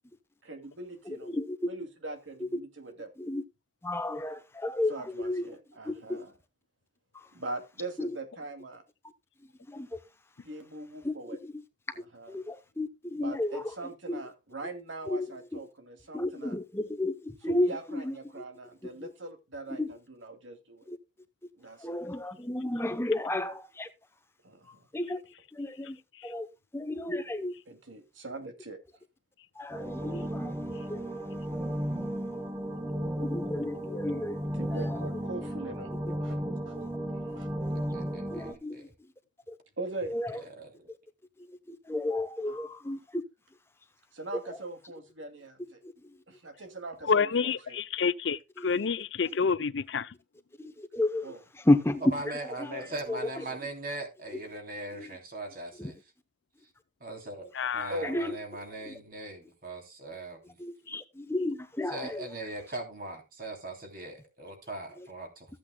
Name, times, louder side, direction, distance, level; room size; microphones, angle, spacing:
voice 1, 0.4-1.3 1.6-3.1 4.9-6.3 7.3-8.8 10.4-11.4 11.9-12.4 13.1-16.6 17.4-20.8 21.6-22.0 24.4-24.9 27.7-28.8 34.5-35.9 36.2-36.3 36.7-36.8 37.3-37.5 39.8-40.1 42.5-42.6 44.1-45.8 46.3-47.8 51.2-51.4 52.8-53.6 57.9-58.2, right 2 dB, 90° right, 2.4 m, -41 dB
voice 2, 3.8-5.4 5.9-6.2 8.0-8.1 9.7-10.0 11.0-11.1 12.3-13.6 14.1-14.2 15.1-15.2 15.5-15.6 16.1-18.1 19.0-19.1 19.8-19.9 21.8-23.9 24.9-25.2 25.6-26.0 26.2-26.5 26.7-27.5 29.6-30.5 30.9-31.0 33.2-34.4 34.7-35.0 38.3-38.8 39.5-39.6 40.1-40.4 41.9-43.2 44.3-44.4 48.6-48.7 50.6-51.3 51.7-52.0 52.7-53.2 55.8-55.9 58.0-58.3 60.6-62.2, left 1 dB, 15° left, 0.8 m, -31 dB
sound 1, 29.7-38.5, equal, 10° right, 1.0 m, -34 dB
voice 3, 37.7-38.9 40.6-40.9 52.0-56.0 57.0-60.6 61.9-65.5, right 2 dB, 50° right, 3.1 m, -40 dB
voice 4, 47.1-50.1 57.6-57.9, left 5 dB, 70° left, 0.5 m, -28 dB
14.5 x 8.5 x 2.2 m
head